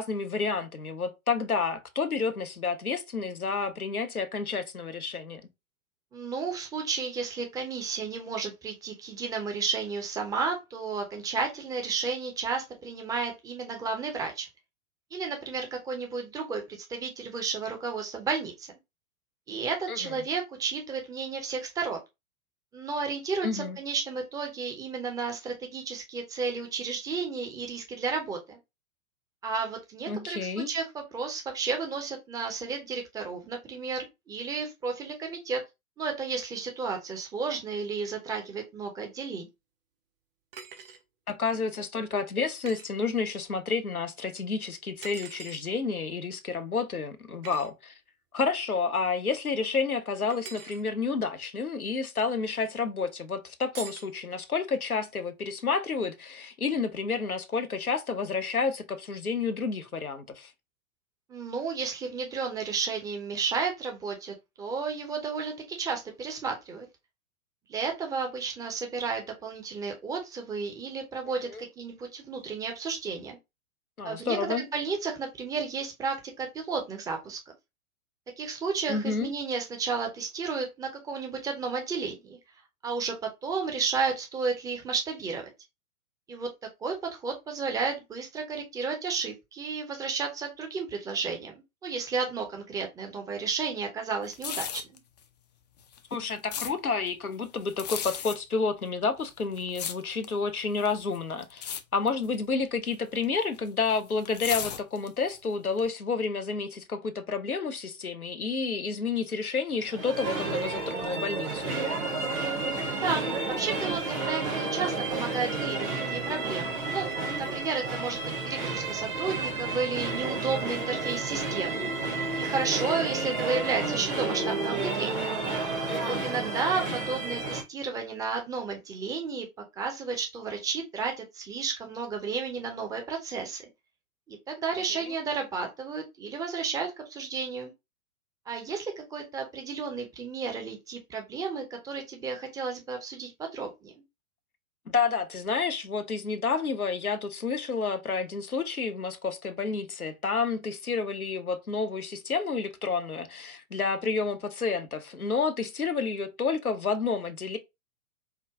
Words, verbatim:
разными вариантами. Вот тогда кто берет на себя ответственность за принятие окончательного решения? Ну, в случае, если комиссия не может прийти к единому решению сама, то окончательное решение часто принимает именно главный врач или, например, какой-нибудь другой представитель высшего руководства больницы. И этот Мгм. человек учитывает мнение всех сторон, но ориентируется в Мгм. конечном итоге именно на стратегические цели учреждения и риски для работы. А вот в некоторых Окей. случаях вопрос вообще выносят на совет директоров, например, или в профильный комитет. Но это если ситуация сложная или затрагивает много отделений. Оказывается, столько ответственности, нужно еще смотреть на стратегические цели учреждения и риски работы. Вау. Хорошо, а если решение оказалось, например, неудачным и стало мешать работе, вот в таком случае, насколько часто его пересматривают или, например, насколько часто возвращаются к обсуждению других вариантов? Ну, если внедренное решение мешает работе, то его довольно-таки часто пересматривают. Для этого обычно собирают дополнительные отзывы или проводят какие-нибудь внутренние обсуждения. А, А, В некоторых здорово. больницах, например, есть практика пилотных запусков. В таких случаях Мгм. изменения сначала тестируют на каком-нибудь одном отделении, а уже потом решают, стоит ли их масштабировать. И вот такой подход позволяет быстро корректировать ошибки и возвращаться к другим предложениям, ну если одно конкретное новое решение оказалось неудачным. Слушай, это круто, и как будто бы такой подход с пилотными запусками звучит очень разумно. А может быть, были какие-то примеры, когда благодаря вот такому тесту удалось вовремя заметить какую-то проблему в системе и изменить решение еще до того, как оно затронуло больницу? Да, вообще пилотные проекты часто помогают выявить такие проблемы. Ну, например, это может быть перегрузка сотрудников или неудобный интерфейс системы. И хорошо, если это выявляется еще до масштабного внедрения. А вот иногда подобное тестирование на одном отделении показывает, что врачи тратят слишком много времени на новые процессы. И тогда Окей. решения дорабатывают или возвращают к обсуждению. А есть ли какой-то определенный пример или тип проблемы, который тебе хотелось бы обсудить подробнее? Да-да, ты знаешь, вот из недавнего я тут слышала про один случай в московской больнице. Там тестировали вот новую систему электронную для приема пациентов, но тестировали ее только в одном отделении.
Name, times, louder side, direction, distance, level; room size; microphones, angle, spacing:
voice 1, 0.0-5.4 19.9-20.2 23.4-23.8 30.1-30.7 41.3-47.9 48.3-60.5 71.5-71.6 74.0-74.6 78.9-79.3 96.1-111.8 125.9-126.3 134.9-135.1 144.9-157.6, left 5 dB, 90° left, 0.8 m, -30 dB
voice 2, 6.1-14.5 15.1-18.7 19.5-22.0 22.7-28.6 29.4-35.6 36.0-39.5 61.3-66.9 67.7-73.4 74.0-77.4 78.4-82.4 82.8-85.4 86.3-86.5 86.8-91.5 91.8-94.8 112.9-113.3 113.6-121.8 122.4-125.3 126.1-129.5 129.7-133.6 134.3-137.7 138.5-144.0, right 5 dB, 10° right, 0.6 m, -32 dB
sound 1, 40.5-41.0 42.6-42.9 45.0-45.7 47.4-47.7 50.3-50.8 53.7-54.1, right 6 dB, 40° right, 0.8 m, -43 dB
sound 2, 94.3-95.0 95.8-96.7 97.7-98.4 99.2-100.3 100.8-101.2 101.5-101.8 102.1-102.3 103.2-105.3 105.8-105.9, left 8 dB, 30° left, 0.4 m, -35 dB
Public singing, 109.8-127.6, right 3 dB, 65° right, 1.9 m, -31 dB
4.6 x 2.2 x 3.5 m
figure-of-eight pair, 110°, 43 cm